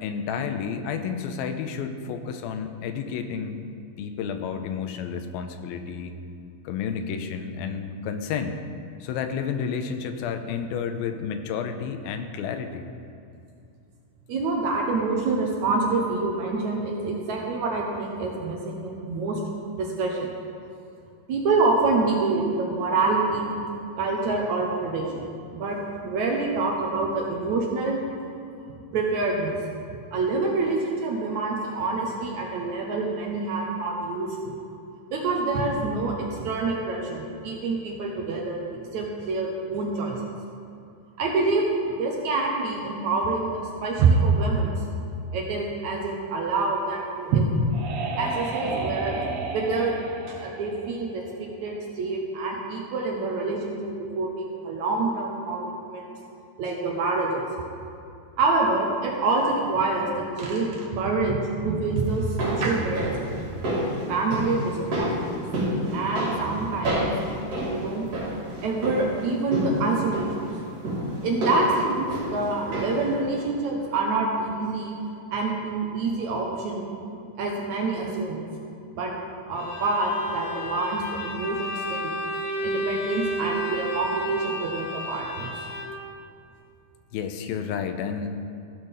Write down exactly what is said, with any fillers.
entirely. I think society should focus on educating people about emotional responsibility, communication, and consent so that live in relationships are entered with maturity and clarity. You know, that emotional responsibility you mentioned is exactly what I think is missing in most discussion. People often debate the morality, culture, or tradition, but rarely talk about the emotional preparedness. A living relationship demands honesty at a level many are not used to. Because there is no external pressure keeping people together except their own choices. I believe this can be empowering, especially for women. It is as it allows them to in- access where whether uh, they feel respected, safe, and equal in the relationship before making a long-term commitments like the marriages. However, it also requires the great courage to face the social pressure, family disappointments, and sometimes, you know, ever even the isolations. In that sense, the living relationships are not easy and an easy option as many assumes, but a path that demands the emotional strength, independence, and clear communication between the partners. Yes, you're right. And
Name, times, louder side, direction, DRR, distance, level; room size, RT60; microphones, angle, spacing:
voice 1, 0.0-3.6 4.0-6.2 6.7-8.6 9.0-12.9 87.1-88.4, left 6 dB, 90° left, 7 dB, 2.5 m, -31 dB
voice 2, 14.3-19.4 19.8-20.3 21.3-23.5 24.0-25.8 26.0-28.0 28.9-29.6 29.9-34.6 35.1-38.6 38.9-40.2 41.2-44.7 45.3-47.5 48.2-49.2 49.5-50.0 50.3-56.1 56.6-57.4 58.4-63.4 64.1-65.4 65.9-67.1 67.7-68.1 68.6-70.5 71.2-74.9 75.3-76.9 77.4-78.4 79.0-79.1 79.5-82.1 82.6-85.5, right 3 dB, 65° right, -1 dB, 2.0 m, -26 dB
sound 1, 47.2-51.8, right 3 dB, 85° right, 1.3 m, -33 dB
sound 2, 62.1-73.1 73.4-73.5, equal, 45° right, 3.9 m, -30 dB
Bowed string instrument, 79.6-86.1, equal, 70° left, 2.7 m, -32 dB
14.5 x 6.4 x 5.3 m, 2.6 s
omnidirectional pair, 4.2 m